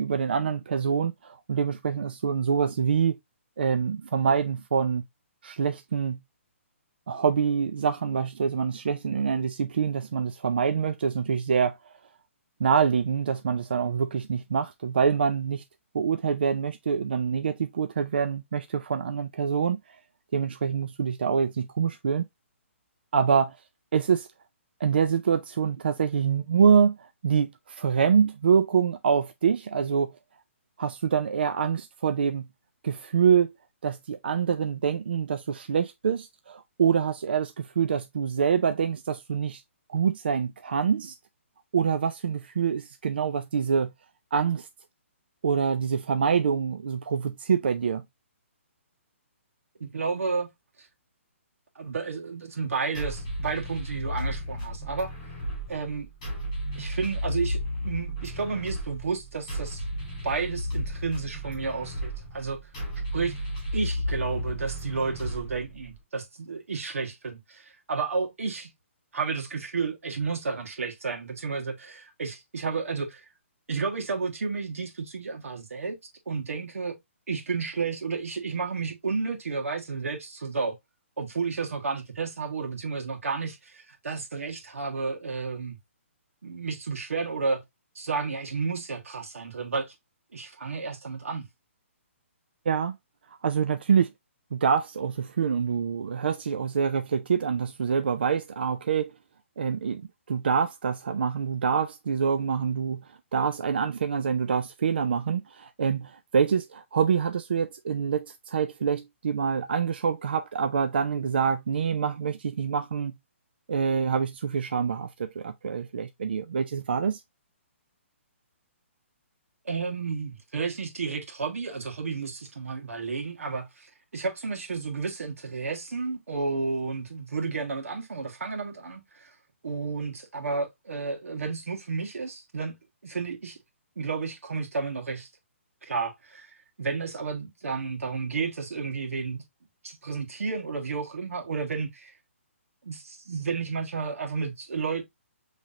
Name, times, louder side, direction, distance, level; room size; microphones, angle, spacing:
voice 1, 0.0-3.2 3.6-5.0 5.4-6.2 7.1-11.8 12.6-15.6 15.9-19.8 20.3-22.2 23.1-23.6 23.9-24.3 24.8-30.1 30.8-32.5 32.8-33.5 33.8-39.6 39.9-41.1 41.7-43.9 44.3-44.7 45.4-48.0 92.7-93.0 93.4-94.1 94.5-99.1 99.6-103.0 103.3-113.1 113.7-117.2, right 6 dB, 50° right, 0.4 m, -25 dB
voice 2, 49.8-50.5 50.8-50.9 51.7-55.1 55.7-56.1 56.7-59.8 60.2-62.7 63.1-63.4 63.7-68.7 69.1-73.2 73.7-76.0 76.3-77.0 77.3-80.8 81.2-85.8 86.4-87.6 87.9-89.9 90.3-91.5 119.6-129.3 129.6-132.8 133.0-133.6 134.0-135.3 135.8-136.5 136.8-139.4 139.8-142.1 142.8-145.0, right 4 dB, 90° right, 1.4 m, -31 dB
sound 1, 52.9-66.0, equal, 20° left, 3.0 m, -33 dB
5.6 x 3.2 x 2.4 m
hypercardioid pair, 180°, 7 cm